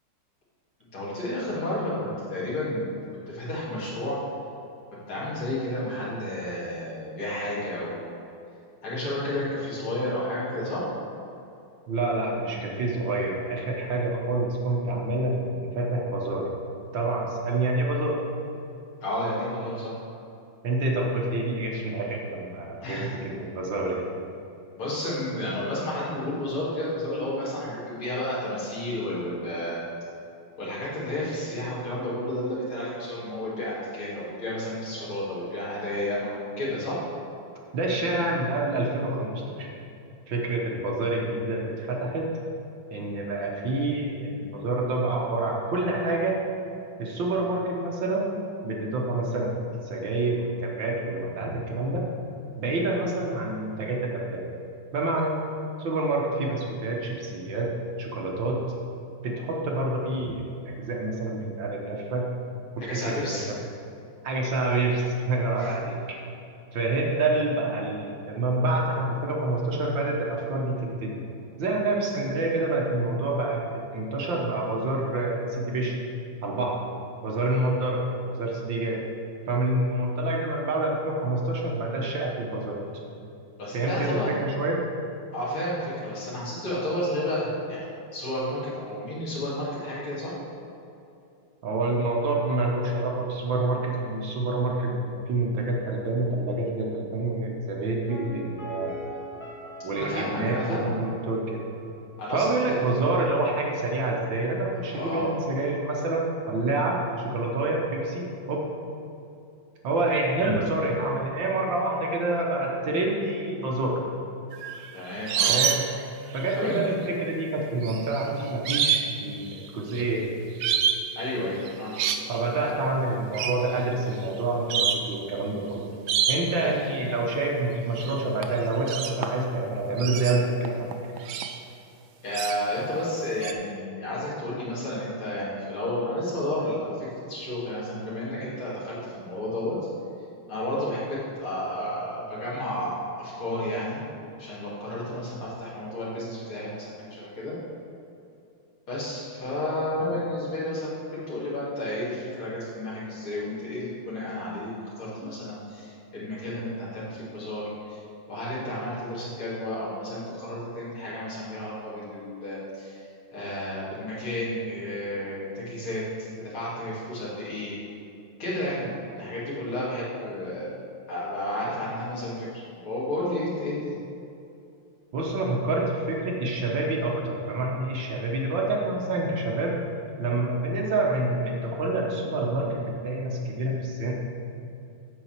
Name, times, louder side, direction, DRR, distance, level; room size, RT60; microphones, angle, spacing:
voice 1, 0.9-2.9 3.3-4.2 5.1-8.1 8.8-10.9 19.0-20.0 22.8-23.2 24.7-29.8 30.6-37.0 62.8-63.5 65.6-65.7 83.6-84.3 85.3-87.8 88.1-90.3 99.9-100.9 102.2-102.5 104.8-105.3 114.9-115.6 116.5-116.8 121.1-122.1 126.5-126.7 132.2-139.8 140.5-144.1 144.4-147.6 148.9-158.0 158.3-167.8 168.4-170.7 171.1-172.5 172.8-174.0, left 1 dB, 75° left, -8 dB, 3.4 m, -31 dB
voice 2, 11.9-16.5 16.9-18.2 20.6-24.0 37.7-39.7 40.3-42.3 42.9-46.4 47.0-48.3 48.6-52.0 52.6-54.4 54.9-55.3 55.8-57.7 58.0-58.6 59.2-60.4 60.8-62.3 62.8-63.4 64.2-66.0 66.7-71.2 71.6-75.9 76.4-76.8 77.2-79.0 79.5-82.8 83.7-84.8 91.6-98.9 99.8-100.6 100.9-101.6 102.3-108.6 109.8-114.0 115.5-115.8 116.3-120.3 122.3-125.8 126.3-130.9 150.1-150.2 175.1-179.8 180.2-184.1, right 2 dB, 65° right, -2 dB, 1.9 m, -27 dB
Piano, 98.1-101.8 102.1-102.2, equal, 30° left, 2.6 m, -41 dB
sound 1, 114.5-116.0 116.3-116.9 117.8-119.2 119.4-120.1 120.6-121.1 121.7-122.3 123.3-123.6 124.2-124.3 124.7-125.1 126.1-126.6 128.0-128.2 128.4-129.6 130.0-131.6 132.3-132.8 133.4-133.5, right 8 dB, 90° right, 0.9 m, -27 dB
9.6 x 4.1 x 7.4 m, 2.6 s
omnidirectional pair, 2.3 m